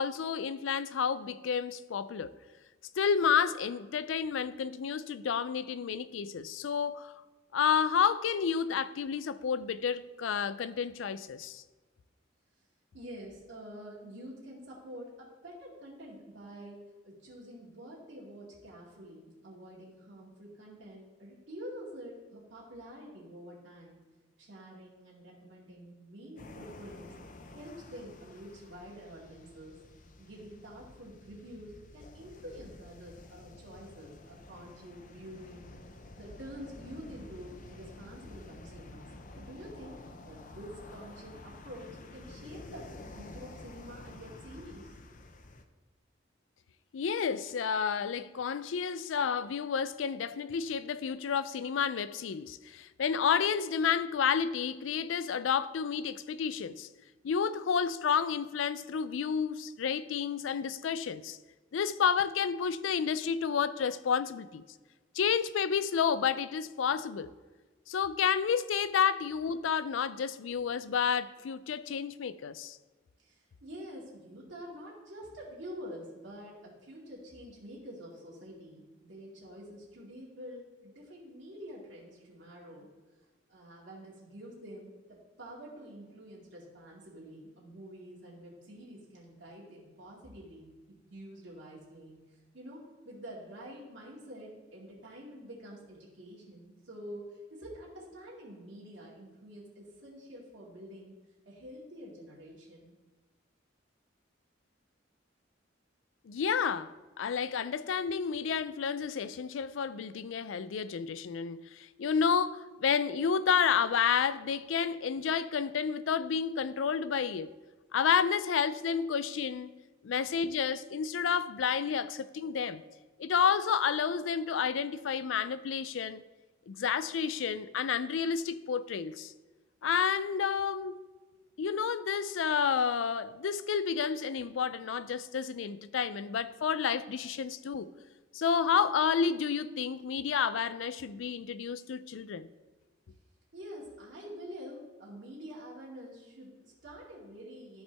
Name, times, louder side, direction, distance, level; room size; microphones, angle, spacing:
voice 1, 0.0-2.3 3.0-7.1 7.5-11.6 46.9-56.9 57.2-61.4 61.7-64.6 65.1-67.3 67.9-72.8 106.3-117.5 117.9-119.7 120.0-122.8 123.2-126.2 126.7-129.3 129.8-131.0 131.6-137.9 138.3-142.5, left 7 dB, 80° left, 0.4 m, -30 dB
voice 2, 12.9-24.0 24.4-27.1 27.5-29.8 30.2-39.1 39.3-42.9 43.1-44.9 73.2-82.9 83.5-90.7 91.1-92.2 92.5-101.2 101.5-103.0 143.5-147.8, equal, 70° right, 2.3 m, -47 dB
sound 1, 26.4-45.6, left 2 dB, 45° left, 0.6 m, -50 dB
13.0 x 5.5 x 3.4 m
head